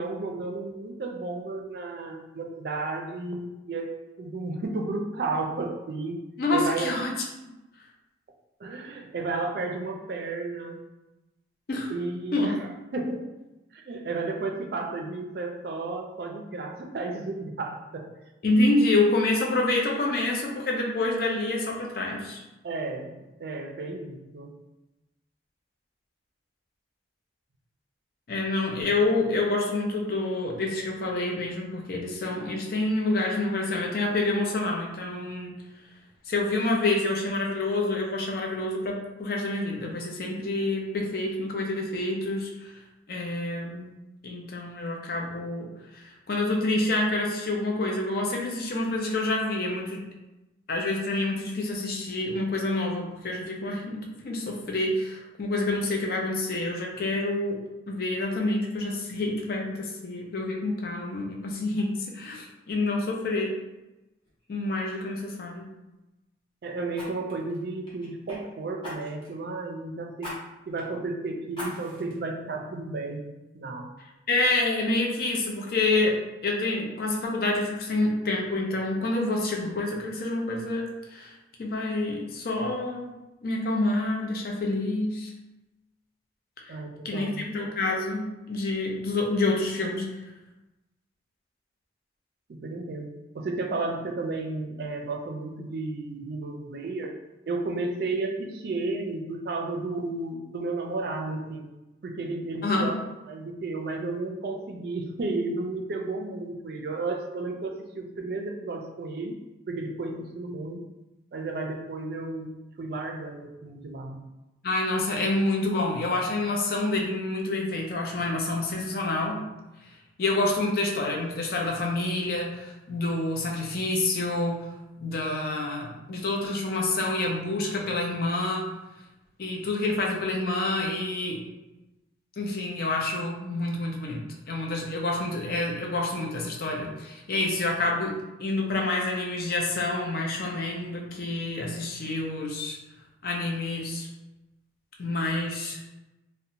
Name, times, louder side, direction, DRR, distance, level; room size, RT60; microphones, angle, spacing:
voice 1, 0.0-6.3 6.5-7.0 8.6-10.8 11.9-12.6 12.9-13.3 13.7-18.1 22.6-24.6 66.6-70.3 70.7-73.9 86.7-87.4 92.5-97.1 97.5-101.6 102.0-103.0 103.3-109.3 109.7-110.8 111.3-114.2, right 3 dB, 60° right, 3 dB, 0.4 m, -33 dB
voice 2, 6.4-7.1 11.7-11.9 12.3-12.5 18.4-22.4 28.3-35.5 36.2-42.8 43.1-44.0 44.2-50.1 50.7-63.6 64.5-65.7 74.3-81.3 81.6-83.1 83.4-85.3 86.7-86.8 87.0-90.1 102.6-102.9 114.6-119.5 120.2-124.7 125.0-128.7 129.4-131.4 132.4-142.8 143.2-144.1 145.0-145.8, left 2 dB, 55° left, 0 dB, 0.4 m, -28 dB
Fire, 64.2-64.5 64.8-65.0 66.9-68.4 68.8-69.4 70.2-70.4 70.8-70.9 71.5-72.1 72.7-72.8, left 1 dB, 25° left, 0.8 m, -40 dB
2.5 x 2.1 x 2.8 m, 1.0 s
head